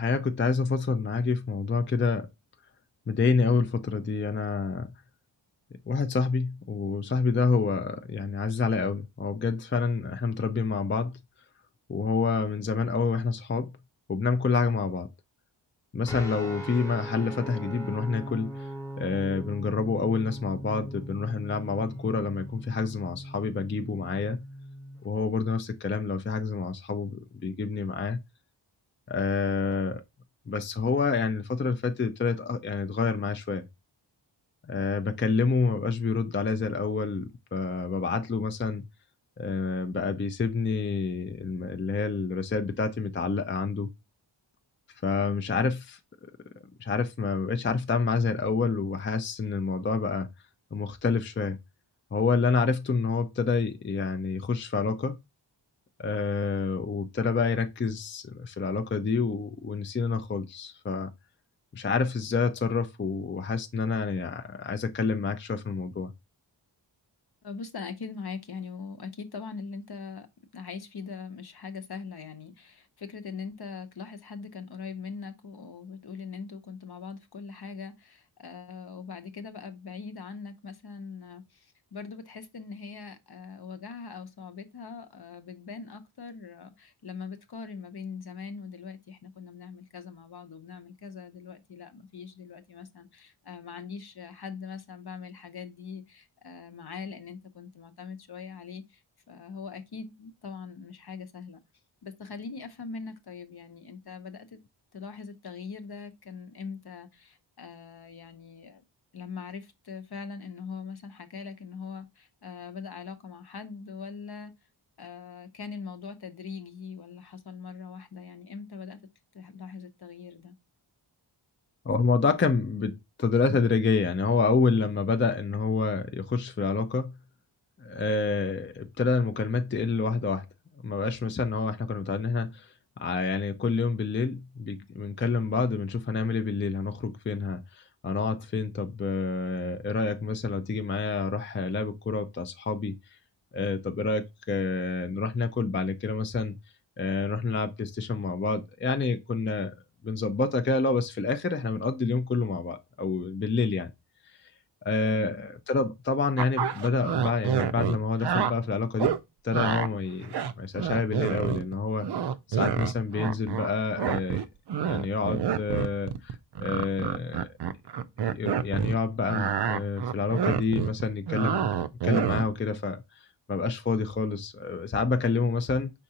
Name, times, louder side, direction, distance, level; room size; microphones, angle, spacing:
voice 1, 0.0-2.3 3.1-4.9 5.9-11.2 11.9-13.7 14.1-15.1 15.9-18.7 19.0-24.4 25.0-28.2 29.1-30.0 30.5-33.7 34.7-38.8 39.4-43.9 45.0-46.0 46.8-50.3 50.7-51.6 52.1-55.2 56.0-61.1 61.7-66.1 121.9-127.1 127.8-130.4 130.8-132.7 133.0-143.0 143.5-146.6 147.0-149.7 150.0-153.9 154.8-159.2 159.4-162.1 162.5-164.5 164.9-167.5 168.2-171.7 172.0-173.0 173.5-175.9, left 4 dB, 25° left, 0.4 m, -28 dB
sound 1, 16.1-25.0, right 1 dB, 5° left, 1.0 m, -40 dB
voice 2, 67.4-70.3 70.5-99.0 99.3-101.6 102.0-104.6 104.9-108.8 109.1-114.5 115.0-119.0 119.3-120.5 155.1-155.5, left 5 dB, 50° left, 0.8 m, -41 dB
sound 2, 156.4-158.5 159.0-159.2 159.5-159.9 160.2-161.7 162.0-163.7 164.0-168.9 169.3-172.6, right 8 dB, 55° right, 0.5 m, -28 dB
5.2 x 3.6 x 2.8 m
wide cardioid pair, 75°, 48 cm